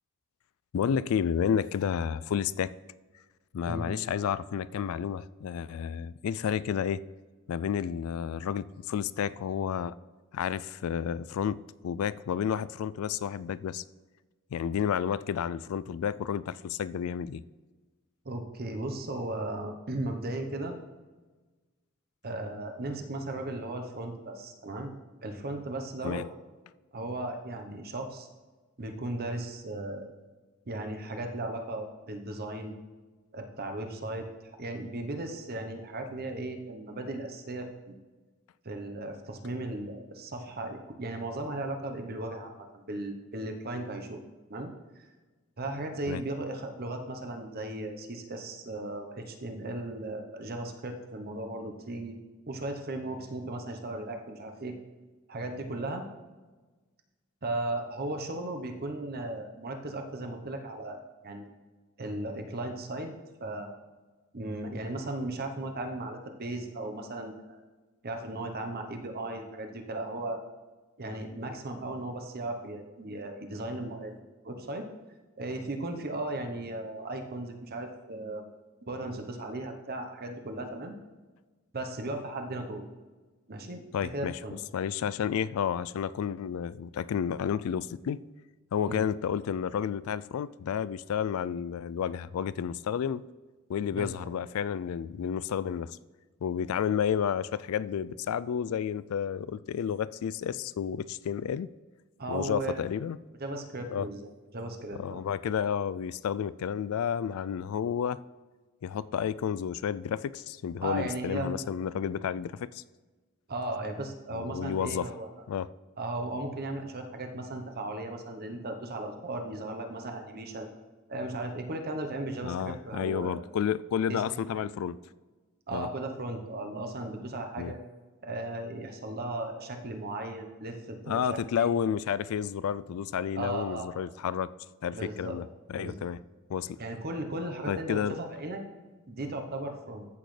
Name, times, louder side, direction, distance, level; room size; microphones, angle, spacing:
voice 1, 0.7-2.7 3.5-7.0 7.5-10.0 10.3-13.8 14.5-17.4 26.0-26.3 46.1-46.2 83.9-88.2 88.7-93.2 93.7-96.0 96.4-101.7 102.3-103.2 103.9-104.1 105.0-108.2 108.8-112.8 114.3-115.1 115.5-115.7 122.4-125.0 125.7-125.9 127.6-127.7 131.1-134.5 134.8-136.2 136.5-136.8 137.7-138.2, left 8 dB, 70° left, 0.3 m, -31 dB
voice 2, 18.2-20.8 22.2-24.9 25.2-26.2 26.9-28.3 28.8-30.1 30.7-32.8 33.3-34.3 34.6-37.9 38.6-44.2 44.5-44.7 45.6-52.2 52.5-54.8 55.3-56.0 57.4-61.5 62.0-63.1 63.4-63.7 64.3-67.6 68.0-70.4 71.0-74.9 75.4-78.5 78.9-80.9 81.7-82.9 83.5-84.6 88.9-89.1 93.9-94.1 102.2-102.8 103.4-105.2 110.8-111.5 113.5-115.3 116.0-120.7 121.1-123.4 124.1-124.7 125.7-127.8 128.2-131.7 133.4-133.9 134.9-135.3 135.8-136.0 136.8-138.6 139.1-140.1, right 2 dB, 45° right, 0.9 m, -36 dB
14.5 x 6.2 x 3.3 m
head